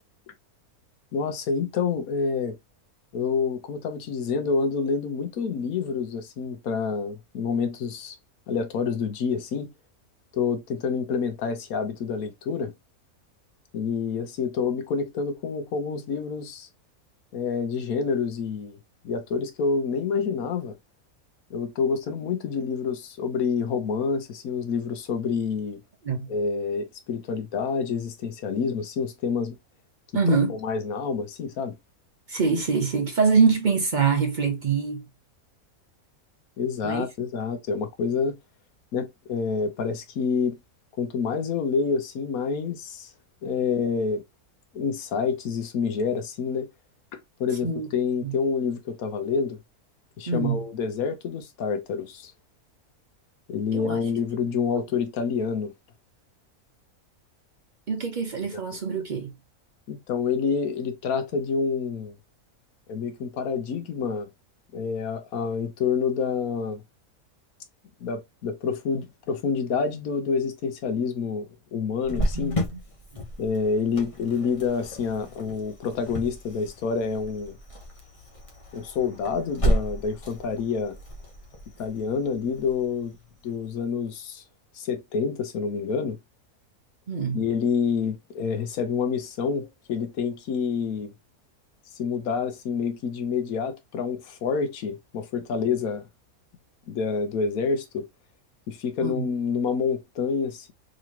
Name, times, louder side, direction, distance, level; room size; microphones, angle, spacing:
voice 1, 1.1-2.6 3.1-8.2 8.5-9.7 10.3-12.7 13.7-16.7 17.3-18.8 19.0-20.7 21.5-25.8 26.3-29.6 30.3-31.8 36.6-38.4 38.9-40.6 41.0-43.1 43.4-44.2 44.7-46.7 47.4-49.6 50.2-52.3 53.5-55.7 58.5-58.8 59.9-62.2 62.9-64.3 64.7-66.8 68.0-72.6 73.4-77.6 78.7-81.0 81.8-83.2 83.4-84.4 84.7-86.2 87.3-91.1 92.0-96.1 96.9-98.1 98.7-100.7, left 5 dB, 75° left, 1.2 m, -28 dB
voice 2, 30.1-30.6 32.3-35.0 36.8-37.0 47.6-47.9 48.2-48.3 50.3-50.6 53.7-54.0 57.9-59.3 72.3-72.8 87.1-87.4 99.0-99.3, right 5 dB, 55° right, 0.5 m, -24 dB
Cricket, 72.0-83.5, equal, 25° left, 0.8 m, -32 dB
3.7 x 3.2 x 2.8 m
omnidirectional pair, 1.6 m